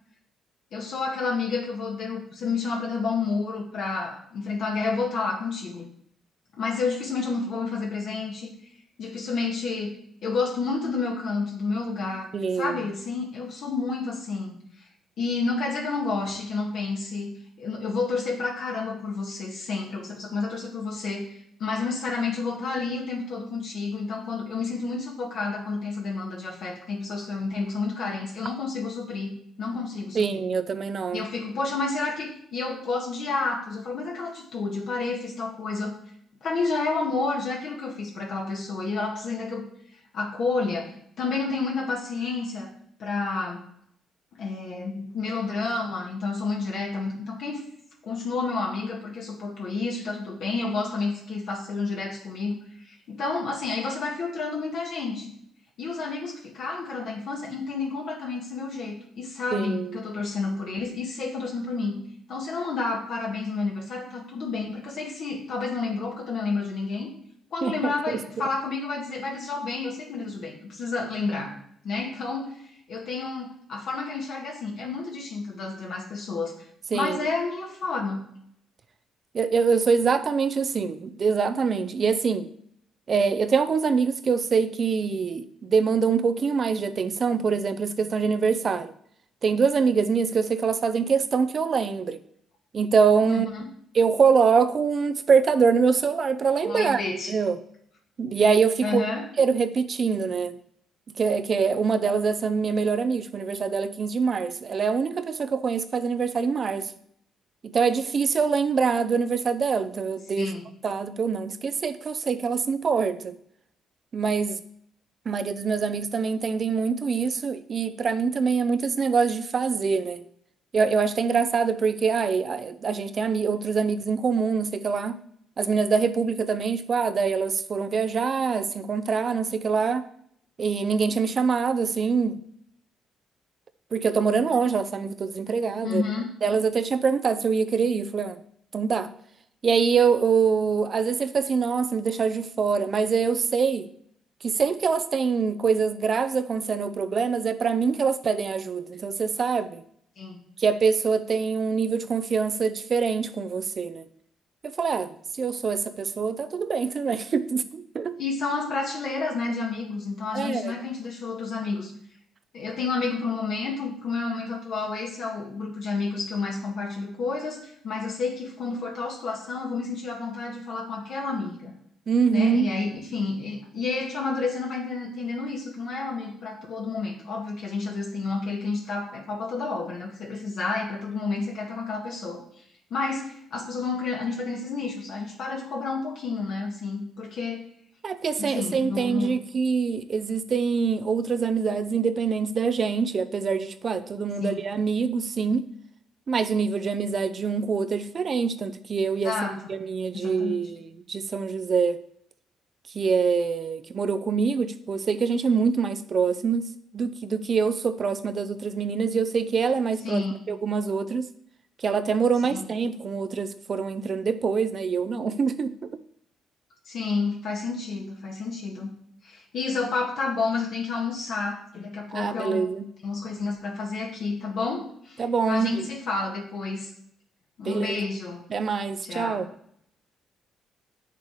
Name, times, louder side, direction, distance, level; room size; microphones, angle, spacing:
voice 1, 0.7-5.9 6.5-8.5 9.0-10.0 10.2-12.3 12.6-14.6 15.2-17.3 17.6-30.4 31.1-36.0 36.4-39.7 40.1-42.7 43.0-43.6 44.4-47.6 48.0-52.6 52.8-55.3 55.8-62.0 62.3-67.1 67.5-71.5 71.8-76.5 76.9-78.3 93.3-93.7 96.6-97.3 98.8-99.3 110.4-110.7 135.8-136.3 150.2-150.4 158.2-161.9 162.5-171.7 172.3-182.4 182.9-187.7 188.4-189.3 194.4-194.6 199.2-199.6 200.1-200.6 210.0-210.4 212.5-212.7 216.9-219.0 219.2-222.6 223.0-226.9 227.6-228.4 229.0-229.5, left 4 dB, 70° left, 1.9 m, -30 dB
voice 2, 12.3-12.8 30.1-31.3 59.5-60.0 67.6-68.2 76.9-77.2 79.3-82.5 83.1-88.9 89.4-92.2 92.7-93.5 93.9-97.0 97.3-97.6 98.2-99.0 99.4-100.6 101.1-106.9 107.6-110.5 110.8-113.4 114.1-114.6 115.3-120.2 120.7-125.2 125.6-130.1 130.6-132.4 133.9-136.0 136.4-138.4 138.7-139.1 139.6-143.9 144.4-149.8 150.6-154.1 154.6-158.2 160.3-160.7 172.1-172.7 188.0-195.7 196.3-202.0 202.9-211.3 211.8-216.0 222.1-222.9 225.2-225.8 227.6-228.0 228.5-229.5, right 5 dB, 45° right, 0.7 m, -24 dB
7.9 x 6.8 x 4.8 m
cardioid pair, 90°, 0 cm